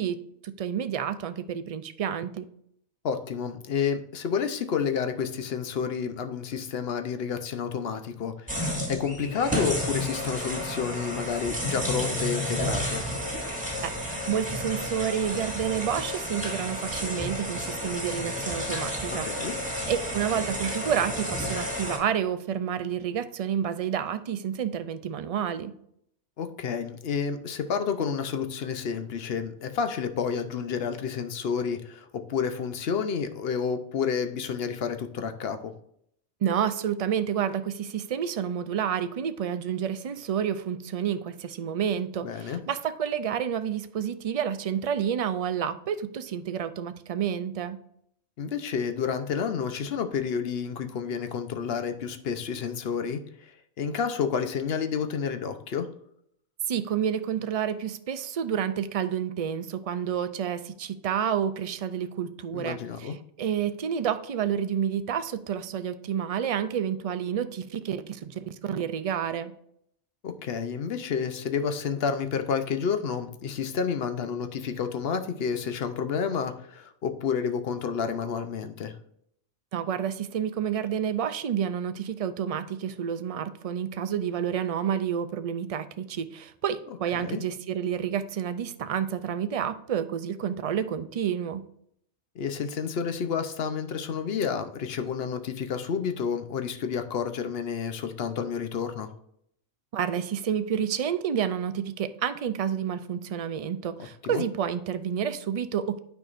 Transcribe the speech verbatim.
tutto è immediato anche per i principianti. Ottimo. E se volessi collegare questi sensori ad un sistema di irrigazione automatico, è complicato oppure esistono soluzioni magari già pronte e integrate? Eh, molti sensori Garden e Bosch si integrano facilmente con sistemi di irrigazione automatica Ok. e una volta configurati possono attivare o fermare l'irrigazione in base ai dati senza interventi manuali. Ok, e se parto con una soluzione semplice, è facile poi aggiungere altri sensori oppure funzioni o- oppure bisogna rifare tutto da capo? No, assolutamente, guarda, questi sistemi sono modulari, quindi puoi aggiungere sensori o funzioni in qualsiasi momento. Bene. Basta collegare i nuovi dispositivi alla centralina o all'app e tutto si integra automaticamente. Invece durante l'anno ci sono periodi in cui conviene controllare più spesso i sensori? E in caso quali segnali devo tenere d'occhio? Sì, conviene controllare più spesso durante il caldo intenso, quando c'è siccità o crescita delle culture. Immaginavo. E tieni d'occhio i valori di umidità sotto la soglia ottimale e anche eventuali notifiche che suggeriscono di irrigare. Ok, invece se devo assentarmi per qualche giorno, i sistemi mandano notifiche automatiche se c'è un problema oppure devo controllare manualmente? No, guarda, sistemi come Gardena e Bosch inviano notifiche automatiche sullo smartphone in caso di valori anomali o problemi tecnici. Poi puoi Ok. anche gestire l'irrigazione a distanza tramite app, così il controllo è continuo. E se il sensore si guasta mentre sono via, ricevo una notifica subito o rischio di accorgermene soltanto al mio ritorno? Guarda, i sistemi più recenti inviano notifiche anche in caso di malfunzionamento, Ottimo. così puoi intervenire subito o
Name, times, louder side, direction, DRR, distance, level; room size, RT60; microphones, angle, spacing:
voice 1, 0.0-2.5 13.8-19.3 19.9-25.7 36.4-47.8 56.7-69.5 79.7-91.6 99.9-106.0, right 8 dB, 65° right, 11 dB, 0.3 m, -29 dB
voice 2, 3.0-13.0 19.2-19.5 26.4-35.7 42.2-42.6 48.4-55.9 62.5-63.2 70.2-79.0 87.1-87.4 92.4-99.1 104.0-104.4, left 6 dB, 60° left, 8 dB, 0.9 m, -30 dB
sound 1, 8.5-22.0, equal, 5° right, 1.9 m, -31 dB
9.1 x 5.9 x 2.5 m, 0.70 s
omnidirectional pair, 1.2 m